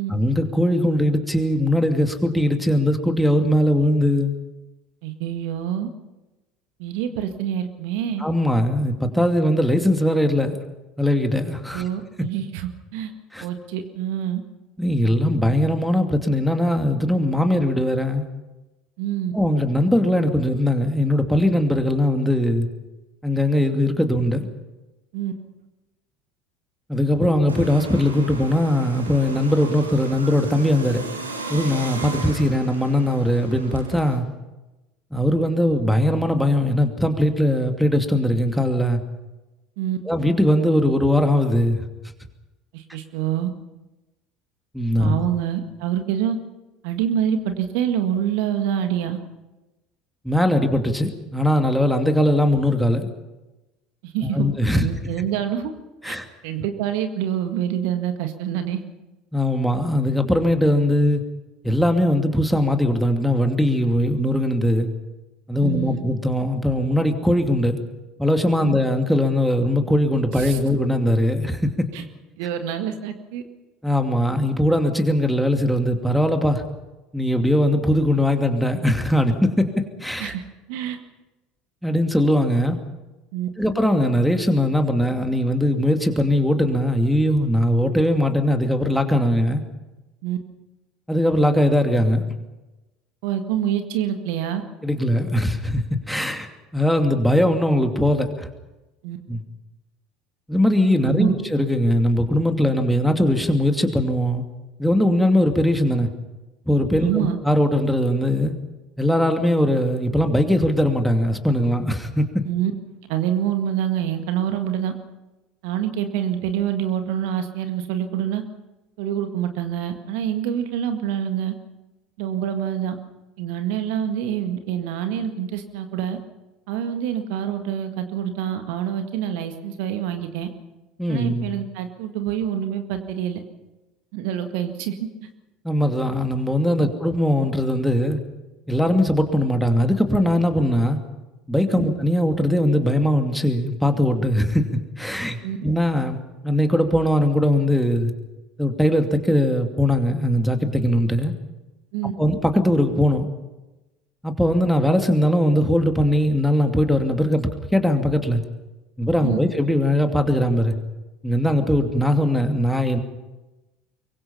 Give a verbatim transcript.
அங்க கோழி கூண்டு இடிச்சு, முன்னாடி இருக்க ஸ்கூட்டி இடிச்சு, அந்த ஸ்கூட்டி அவர் மேல விழுந்து ஐயய்யோ! பெரிய பிரச்சனையா இருக்குமே! ஆமா. பத்தாதது வந்து லைசென்ஸ் வேற இல்ல தலைவிகிட்ட. அச்சச்சோ! ஐயய்யோ! போச்சு. ம். எல்லாம் பயங்கரமான பிரச்சனை. என்னன்னா, தினம் மாமியார் வீடு வேற. ம். அங்க நண்பர்கள்லாம் எனக்கு கொஞ்சம் இருந்தாங்க. என்னோட பள்ளி நண்பர்கள்லாம் வந்து அங்கங்க இரு இருக்கிறது உண்டு. ம். அதுக்கப்புறம் அங்க போயிட்டு ஹாஸ்பிட்டலுக்கு கூட்டு போனா, அப்புறம் என் நண்பர் இன்னொருத்தர் நண்பரோட தம்பி வந்தாரு. "இருங்க நான் பார்த்து பேசிக்கிறேன். நம்ம அண்ணன் தான் அவரு" அப்படின்னு பார்த்தா, அவருக்கு வந்து பயங்கரமான பயம். ஏன்னா இப்ப தான் பிளேட்ல பிளேட் வச்சுட்டு வந்திருக்கேன் கால்ல. ம். அதான் வீட்டுக்கு வந்து ஒரு 1 வாரம் ஆகுது. அச்சச்சோ! ம். ஆமா. பாவங்க. அவருக்கு எதுவும் அடி மாதிரி பட்டுச்சா? இல்ல உள்ள தான் அடியா? மேல அடிபட்டுருச்சு. ஆனா நல்ல வேள அந்த கால் எல்லாம் முன்னூறு காலு. ஐயய்யோ! அந்த இருந்தாலும் ரெண்டு காலே இப்படி பெரிதா இருந்தா கஷ்டம் தானே! ஆமா. அதுக்கப்புறமேட்டு வந்து எல்லாமே வந்து புதுசா மாத்தி குடுத்தோம். எப்படின்னா வண்டி நொறுங்குனது, அதுவும் வந்து ம். மாத்தி குடுத்தோம். அப்புறம் முன்னாடி கோழி கூண்டு. பல வருஷமா அந்த அங்கிள் வந்து ரொம்ப கோழி கூண்டு பழைய கோழி கூண்டா இருந்தாரு. இது ஒரு நல்ல சாக்கு. ஆமா. இப்ப கூட அந்த சிக்கன் கடையில வேலை செய்றவர் வந்து, "பரவால்லப்பா, நீ எப்படியோ வந்து புது கூண்டு வாங்கி தந்துட்ட" அப்படின்னு அப்படின்னு சொல்லுவாங்க. ம். அதுக்கப்புறம் நெறைய விஷயம் நான் என்ன பண்ணேன், நீ வந்து முயற்சி பண்ணி ஓட்டுன்னா, ஐய்யயோ! நான் ஓட்டவே மாட்டேன்னு அதுக்கப்புறம் லாக் ஆனவங்க. ம். அதுக்கப்புறம் லாக் ஆகி தான் இருக்காங்க. ஓ! அதுக்கும் முயற்சி எடுக்கலையா? எடுக்கல. அதாவது அந்த பயம் இன்னும் அவங்களுக்கு போல. ம். ம். இது மாரி நெறைய ம். விஷயம் இருக்குங்க. நம்ம குடும்பத்தில நம்ம எதனாச்சும் ஒரு விஷயம் முயற்சி பண்ணுவோம். இது வந்து உண்மையாலுமே ஒரு பெரிய விஷயம் தானே. இப்போ ஒரு பெண் ஆமா. வந்து கார் ஓட்டுன்றது வந்து எல்லாராலுமே ஒரு இப்பலாம் பைக்கே சொல்லி தர மாட்டாங்க ஹஸ்பண்டுங்கலாம். ம். அது என்னமோ உண்மதாங்க. என் கணவரும் அப்படிதான். நானும் கேட்பேன், எனக்கு பெரிய வண்டி ஓட்டணும்னு ஆசையா இருக்கு சொல்லிக் குடுன்னா, சொல்லிக் குடுக்க மாட்டாங்க. ஆனா எங்க வீட்லலாம் அப்படிலாம் இல்லங்க. இந்த உங்கள மாரி தான். எங்க அண்ணன்லாம் வந்து எ நானே எனக்கு இன்ட்ரெஸ்ட்னா கூட, அவன் வந்து எனக்கு கார் ஓட்ட கத்துக் குடுத்தான். அவன வச்சு நான் லைசென்ஸ் வரையும் வாங்கிட்டேன். ஆனா இப்ப ம். எனக்கு டச் விட்டு போய் ஒண்ணுமே இப்ப தெரியல. அந்த அளவுக்கு ஆயிடுச்சு. நம்ம தான் நம்ம வந்து அந்த குடும்பம்ன்றது வந்து எல்லாருமே சப்போர்ட் பண்ண மாட்டாங்க. அதுக்கப்புறம் நான் என்ன பண்ணேன்னா, பைக் அவங்க ம். தனியா ஓட்டுறதே வந்து பயமா வந்துச்சு. பார்த்து ஓட்டு. ம். ஏன்னா, அன்னைக்கு கூட போன வாரம் கூட வந்து ஒரு டெய்லர் தைக்க போனாங்க. அங்க ஜாக்கெட் தைக்கணுன்ட்டு. அப்போ ம். வந்து பக்கத்து ஊருக்கு போனோம். அப்போ வந்து நான் வேலை செஞ்சாலும் வந்து ஹோல்டு பண்ணி, "இந்தாலும் நான் போயிட்டு வரேன்ன" பிறகு அப்ப கேட்டாங்க பக்கத்தில. "இங்க பாரு அவங்க ம். ஒய்ஃப் எப்படி அழகா பார்த்துக்கிறான் பாரு. இங்கேருந்து அங்க போய் விட்டு" நான் சொன்னேன், "நான் என்"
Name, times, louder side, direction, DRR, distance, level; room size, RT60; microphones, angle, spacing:
voice 1, 0.1-4.3 8.2-10.6 11.0-11.8 13.3-13.5 14.8-18.3 19.3-22.7 23.2-24.5 26.9-31.0 31.5-34.2 35.1-39.0 40.1-41.8 44.7-45.2 50.2-53.1 54.3-54.9 56.0-56.3 59.3-61.2 61.6-64.9 65.5-67.8 68.2-71.9 73.8-76.6 77.1-80.3 81.8-82.8 83.6-89.6 91.1-92.2 94.8-98.5 99.3-99.4 100.5-104.4 104.8-106.1 106.7-108.5 109.0-112.4 131.0-131.5 135.6-138.2 138.7-141.0 141.5-146.2 146.4-148.1 148.6-151.3 152.2-153.3 154.2-158.4 159.0-160.8 161.2-163.0, left 1 dB, ahead, 5 dB, 2.7 m, -20 dB
voice 2, 5.0-5.9 6.8-8.2 11.7-13.1 13.4-14.4 19.0-19.3 25.1-25.3 39.8-40.0 42.7-43.5 45.0-46.4 46.8-49.2 54.0-54.5 54.7-55.7 56.0-58.8 65.6-66.0 68.6-68.7 70.3-70.6 71.9-72.0 72.4-73.4 80.2-80.4 80.7-81.0 83.3-83.5 90.2-90.4 93.2-94.6 99.0-99.2 101.0-101.3 107.0-107.3 112.4-112.7 113.1-114.9 115.6-118.4 119.0-121.5 122.2-123.0 123.4-126.2 126.7-130.5 131.1-133.4 134.1-135.0 135.2-135.3 136.8-136.9 141.7-141.9 145.4-145.6 151.9-152.1 159.2-159.4, right 10 dB, 60° right, 8 dB, 1.8 m, -26 dB
sound 1, 27.5-34.2, right 3 dB, 85° right, 2.5 m, -35 dB
25.0 x 23.0 x 5.7 m, 1.1 s
figure-of-eight pair, 65°, 0 cm